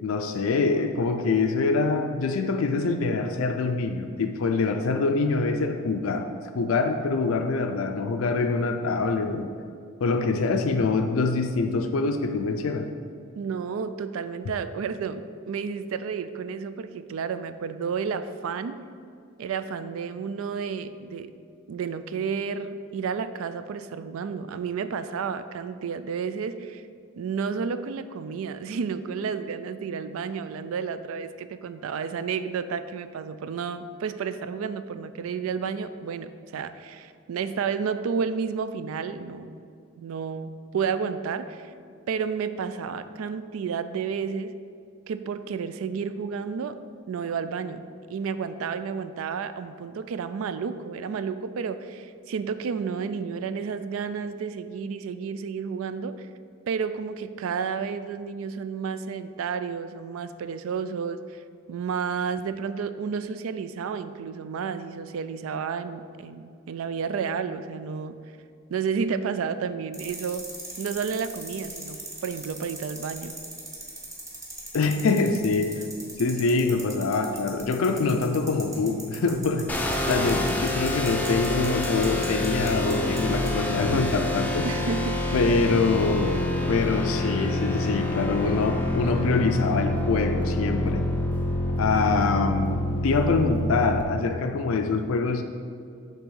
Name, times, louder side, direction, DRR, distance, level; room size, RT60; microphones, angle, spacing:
voice 1, 0.0-6.3 6.5-9.5 10.0-12.9 74.7-75.8 76.2-79.7 80.1-84.7 85.3-91.1 91.8-95.4, left 4 dB, 85° left, 6 dB, 0.4 m, -25 dB
voice 2, 13.4-18.8 19.4-21.3 21.7-26.8 27.2-39.6 40.0-41.7 42.1-44.5 45.1-46.7 47.1-47.8 48.1-56.3 56.7-61.4 61.7-68.2 68.7-70.4 70.8-73.4 84.6-85.2, right 6 dB, 85° right, 11 dB, 0.3 m, -31 dB
sound 1, 69.9-83.2 83.5-83.6, right 2 dB, 15° right, 1.1 m, -39 dB
sound 2, 79.7-94.0, left 1 dB, 10° left, 0.4 m, -27 dB
6.7 x 3.5 x 6.2 m, 2.3 s
head